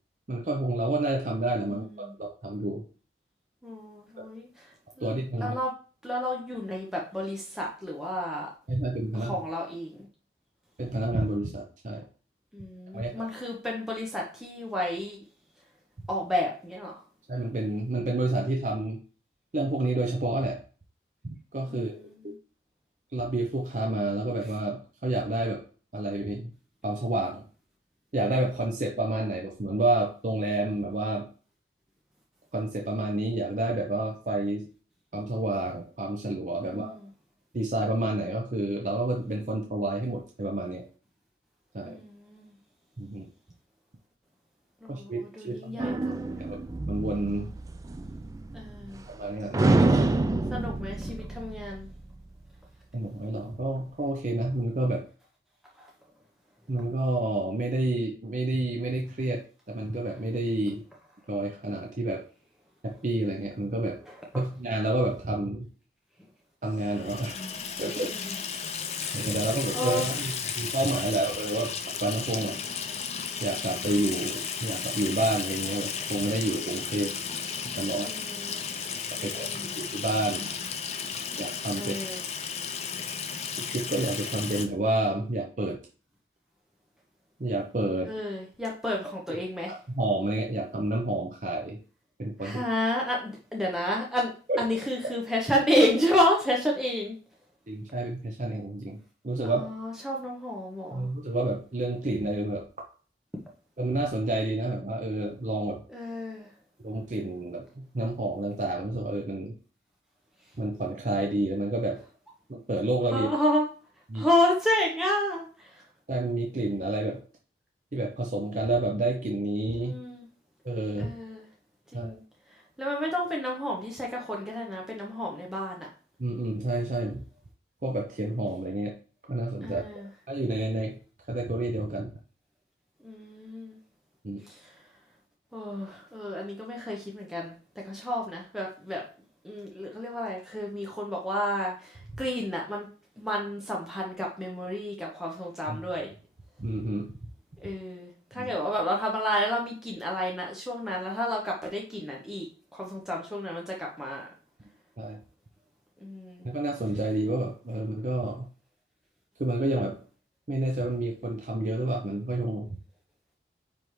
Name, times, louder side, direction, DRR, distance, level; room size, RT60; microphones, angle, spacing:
voice 1, 0.3-2.8 4.2-4.3 5.0-5.6 8.7-9.5 10.8-12.0 12.9-13.3 17.3-19.0 19.5-20.6 21.2-22.3 23.1-25.6 25.9-26.5 26.8-27.4 28.1-31.3 32.5-34.7 35.1-36.9 37.5-40.8 41.7-42.0 43.0-43.3 44.9-45.9 46.4-47.5 49.1-50.1 52.9-55.0 56.7-59.4 59.7-60.8 61.3-62.2 62.8-64.0 64.3-65.7 66.6-67.4 67.8-68.1 69.1-71.7 72.0-72.6 73.4-77.1 77.8-78.1 79.2-79.5 79.8-80.5 81.4-81.9 83.6-85.8 87.4-88.1 89.3-89.4 89.7-91.8 92.2-92.6 94.5-94.6 97.7-99.0 99.2-99.7 100.9-102.7 103.8-105.8 106.8-109.6 110.6-112.0 112.5-113.3 114.1-114.2 116.1-117.2 117.9-119.9 120.6-121.1 121.9-122.2 126.2-127.2 127.8-128.9 129.3-129.8 130.3-130.9 131.3-132.1 134.2-134.4 145.7-145.8 146.6-147.1 148.3-148.5 155.0-155.2 156.4-158.5 159.4-160.0 160.5-162.7, right 2 dB, 45° right, 1 dB, 0.7 m, -29 dB
voice 2, 1.7-2.1 3.6-4.7 5.0-5.1 5.4-5.7 6.0-8.5 9.2-10.1 12.5-15.2 16.1-16.9 21.6-22.2 36.6-37.0 41.8-42.5 44.8-46.4 48.5-49.0 50.5-51.9 55.8-55.9 64.3-64.4 67.9-68.4 69.0-69.3 69.7-70.1 78.0-78.7 79.2-79.7 81.7-82.2 88.1-89.8 92.4-94.3 94.6-97.2 99.4-101.1 105.9-106.5 113.1-113.7 114.1-115.8 119.7-120.3 121.0-121.4 121.9-122.2 122.5-125.9 129.6-130.1 133.0-133.8 134.4-134.8 135.5-137.5 137.8-139.0 139.4-142.9 143.2-146.1 147.6-152.5 152.7-154.3 156.0-156.5, left 1 dB, 5° right, -2 dB, 0.8 m, -31 dB
sound 1, 45.8-49.2 49.5-52.2, right 2 dB, 20° right, 0.3 m, -27 dB
Water tap faucet / Sink (filling or washing), 66.7-84.7, left 6 dB, 40° left, 0.6 m, -34 dB
9.2 x 3.5 x 3.1 m, 0.39 s
head